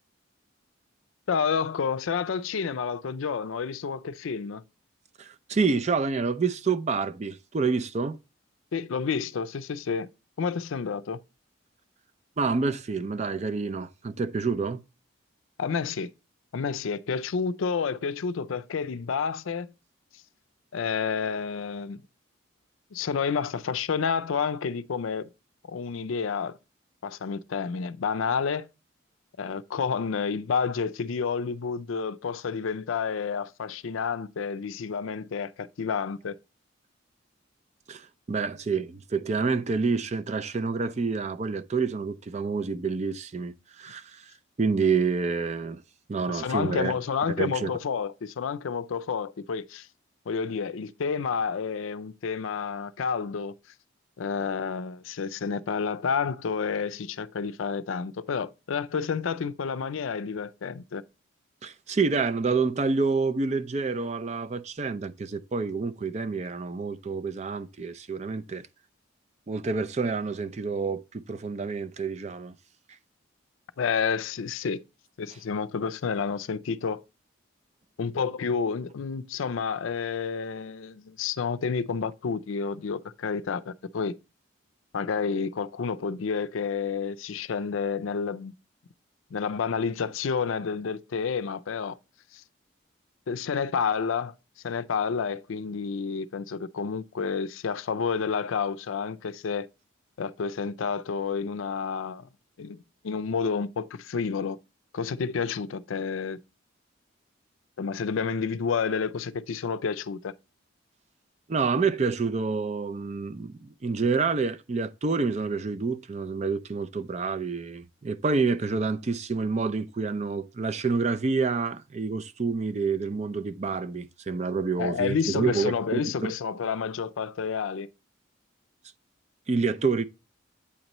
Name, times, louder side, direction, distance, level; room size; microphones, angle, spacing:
voice 1, 1.3-4.6 8.7-10.1 10.4-11.2 15.6-16.1 16.5-19.7 20.7-22.0 22.9-25.3 25.7-26.6 27.0-28.7 29.4-36.3 46.3-49.9 50.3-53.5 54.2-61.0 73.8-74.8 75.2-77.0 78.0-84.2 84.9-88.5 89.3-92.0 92.3-92.4 93.3-94.3 94.6-99.7 100.2-102.3 102.6-104.6 104.9-106.4 107.8-110.3 124.8-127.9, left 6 dB, 80° left, 0.4 m, -30 dB
voice 2, 5.2-8.2 12.4-14.8 37.9-44.3 44.6-45.8 46.1-46.9 47.4-47.7 61.6-68.7 69.5-72.5 111.5-126.3 129.5-130.0, right 4 dB, 35° right, 0.4 m, -28 dB
8.5 x 3.0 x 5.3 m
head